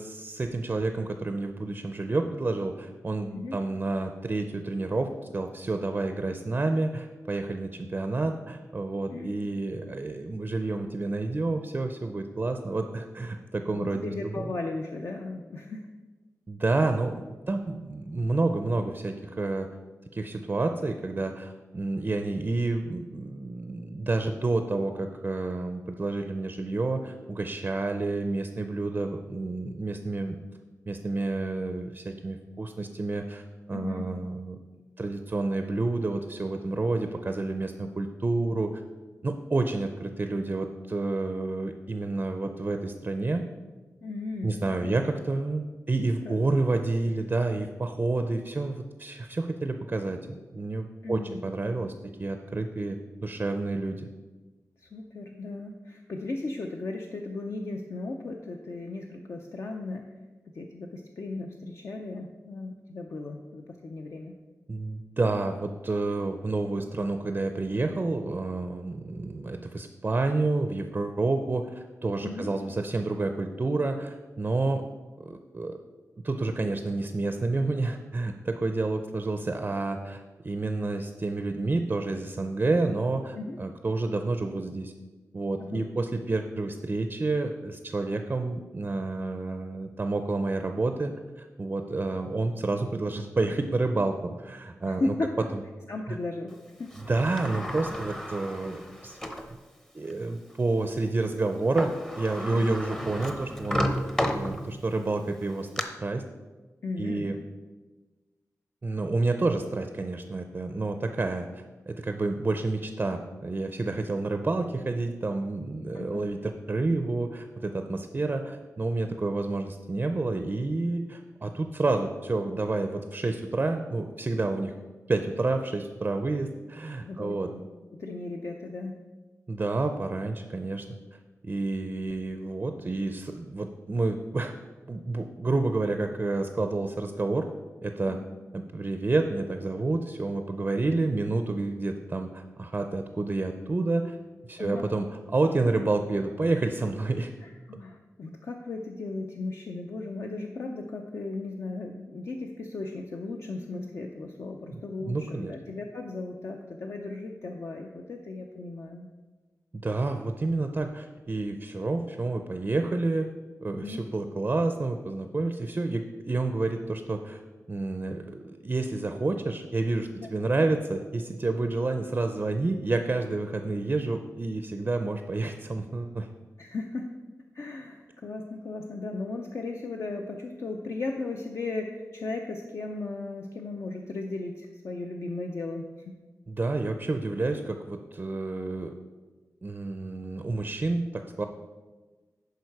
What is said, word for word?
С этим человеком, который мне в будущем жилье предложил, он Мгм. там на третью тренировку сказал: "Всё, давай играй с нами, поехали на чемпионат, вот, Мгм. и, э, мы жилье мы тебе найдем, всё всё будет классно". Вот в таком роде всё было. Завербовали уже, да? Да, ну, там много-много всяких, э, таких ситуаций, когда, м, и они и, м, даже до того, как, э, предложили мне жилье, угощали, местные блюда, м, местными местными всякими вкусностями, Мгм. а, традиционные блюда, вот всё в этом роде, показывали местную культуру. Ну, очень открытые люди, вот, э, именно вот в этой стране. Не М. знаю, я как-то и и в Странно. горы водили, да, и в походы, всё вот всё всё хотели показать. Мне очень Мгм. понравилось, такие открытые, душевные люди. Супер, да. Поделись еще, ты говоришь, что это был не единственный опыт, это несколько стран, э, где тебя гостеприимно встречали, а, у тебя было за последнее время. Да, вот, э, в новую страну, когда я приехал, ам, это в Испанию, в Европу, тоже, Мгм. казалось бы, совсем другая культура, но, э, э, тут уже, конечно, не с местными у меня такой диалог сложился, а именно с теми людьми, тоже из СНГ, но, Мгм. э, кто уже давно живут здесь. Вот, и Ага. после первой встречи с человеком, а, там около моей работы, вот, э, он сразу предложил поехать на рыбалку. А, ну, как потом Сам предложил. Да, ну, просто вот, э, с э, по среди разговора я я я уже понял то, что он, э, то, что рыбалка- это его страсть. М. И ну, у меня тоже страсть, конечно, это, но такая, это как бы больше мечта. Я всегда хотел на рыбалке ходить, там, э, Ага. ловить рыбу, вот эта атмосфера, но у меня такой возможности не было. И, а тут сразу: "Всё, давай вот в шесть утра". Ну, всегда у них в пять утра, в шесть утра выезд. Ого, Вот. утренние ребята, да. Да, пораньше, конечно. И вот, и с вот мы, бу грубо говоря, как, э, складывался разговор, это: Мгм. "Привет, меня так зовут". Всё, мы поговорили минуту где-то там: "Ага, ты откуда?" "Я оттуда". Всё, а Ага. потом: "А вот я на рыбалку еду, поехали со мной". Вот как вы это делаете, мужчины? Боже мой, это же правда, как, э, не знаю, дети в песочнице, в лучшем смысле этого слова, М, просто в ну, лучшем, да. конечно. "Тебя как зовут?" "Так-то". "Давай дружить?" "Давай". Вот это я понимаю. Да, вот именно так. И всё, всё, мы поехали, э, Мгм. всё было классно, мы познакомились, и всё. И и он говорит то, что, м, э: "Если захочешь, я вижу, что Да. тебе нравится, если у тя будет желание, сразу звони, я каждые выходные езжу, и всегда можешь поехать со мной". Классно классно. Да, но он, скорее всего, да, почувствовал приятного себе человека, с кем, э, с кем он может разделить своё любимое дело. Да, я вообще удивляюсь, как вот, э, м, у мужчин так скла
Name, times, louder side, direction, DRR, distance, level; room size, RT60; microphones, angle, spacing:
voice 1, 0.0-14.5 16.5-19.7 20.1-30.4 30.9-33.4 33.7-34.6 35.0-38.7 39.2-43.4 44.4-51.9 52.2-54.1 64.7-74.8 75.2-75.8 76.2-84.9 85.3-91.1 91.4-95.1 96.1-96.2 97.1-99.2 99.9-103.9 104.3-106.2 107.0-107.4 108.8-124.7 125.1-127.5 129.5-130.8 131.4-134.5 134.9-137.4 137.8-138.2 138.5-144.2 144.5-147.3 147.7-147.8 154.7-155.5 159.7-163.3 163.6-167.4 167.7-176.3 186.5-188.9 189.6-191.5, right 2 dB, 30° right, 7 dB, 0.4 m, -29 dB
voice 2, 13.7-15.8 33.7-34.1 44.0-45.1 46.2-46.4 51.0-51.4 54.8-60.1 60.5-64.3 72.2-72.5 83.3-83.6 85.6-85.9 94.8-95.3 95.9-97.3 102.5-102.7 106.8-107.3 115.9-116.2 127.0-127.6 127.9-129.0 138.1-138.2 144.6-144.9 147.4-159.1 163.8-164.0 170.2-170.3 176.6-177.1 177.5-186.1, left 3 dB, 55° left, 3 dB, 0.5 m, -36 dB
Sliding door, 96.9-99.5 100.1-100.2 101.5-101.6 101.8-104.9 105.4-105.8, equal, 10° left, 0.7 m, -32 dB
11.0 x 4.7 x 4.7 m, 1.3 s
wide cardioid pair, 135°, 6 cm